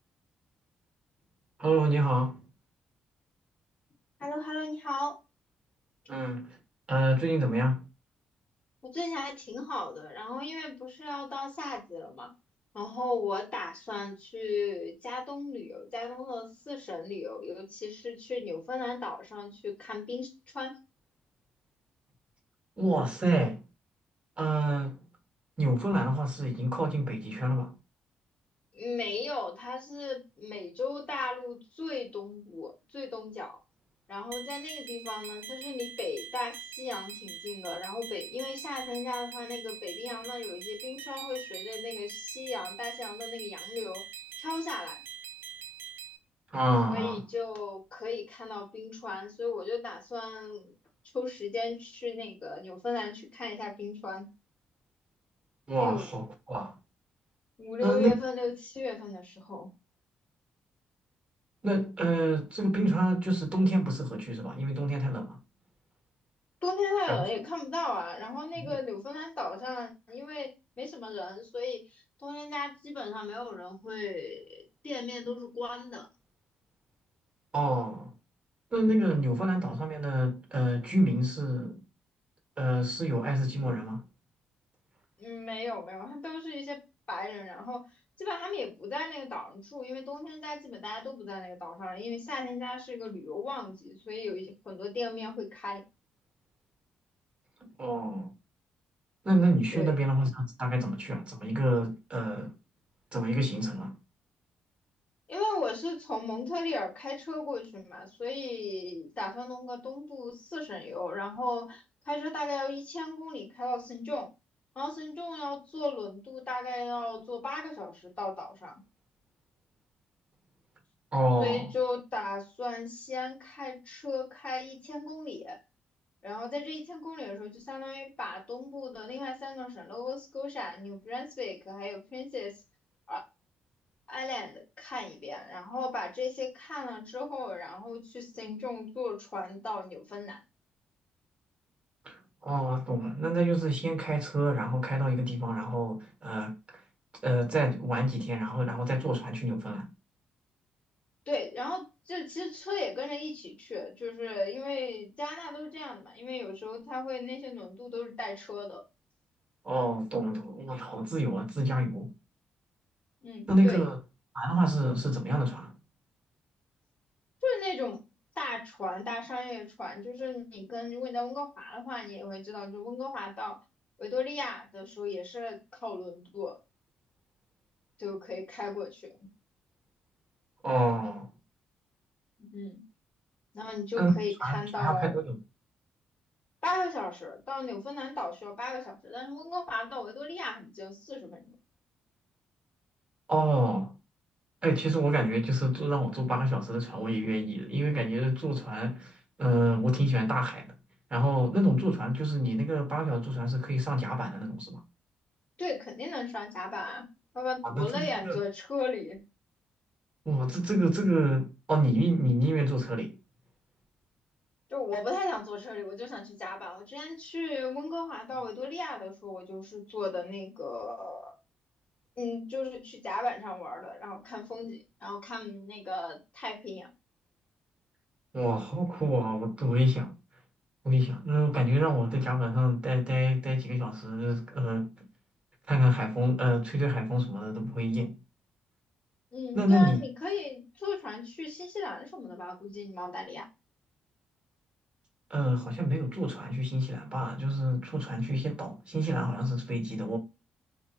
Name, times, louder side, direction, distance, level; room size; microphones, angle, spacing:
voice 1, 1.6-2.4 6.1-6.6 6.9-7.8 22.8-23.6 24.4-25.0 25.6-27.7 46.5-47.2 55.7-56.7 57.8-58.1 61.6-65.4 67.1-67.2 68.6-68.8 77.5-78.1 78.7-81.8 82.6-84.0 97.8-98.3 99.2-102.5 103.1-103.9 121.1-121.6 142.0-146.8 147.2-149.9 159.6-162.1 163.5-164.0 164.3-165.7 180.6-181.3 184.0-184.1 184.4-185.4 193.3-193.9 194.6-199.1 199.4-200.7 201.1-204.8 207.6-208.4 210.2-213.2 228.3-230.2 230.8-234.9 235.7-238.2 239.5-240.0 245.3-250.2, equal, 35° right, 1.1 m, -28 dB
voice 2, 4.2-5.2 8.9-12.3 12.7-20.8 28.7-33.6 34.1-44.0 44.4-45.0 46.9-50.7 51.1-54.3 55.8-56.0 57.6-59.7 66.6-76.1 79.3-79.4 85.2-86.8 87.1-87.8 88.2-95.8 99.7-100.0 105.3-114.3 114.8-118.8 121.4-125.6 126.2-132.6 133.1-133.2 134.1-140.4 151.3-158.8 163.2-163.8 167.4-168.0 168.4-173.6 174.0-176.6 178.0-179.1 182.4-182.8 183.5-185.2 186.6-191.5 205.6-207.1 207.3-209.2 214.7-221.3 222.2-226.9 239.3-243.5, left 3 dB, 40° left, 1.0 m, -36 dB
sound 1, 34.3-46.2, right 9 dB, 85° right, 0.4 m, -44 dB
3.4 x 2.2 x 2.8 m
cardioid pair, 80°, 4 cm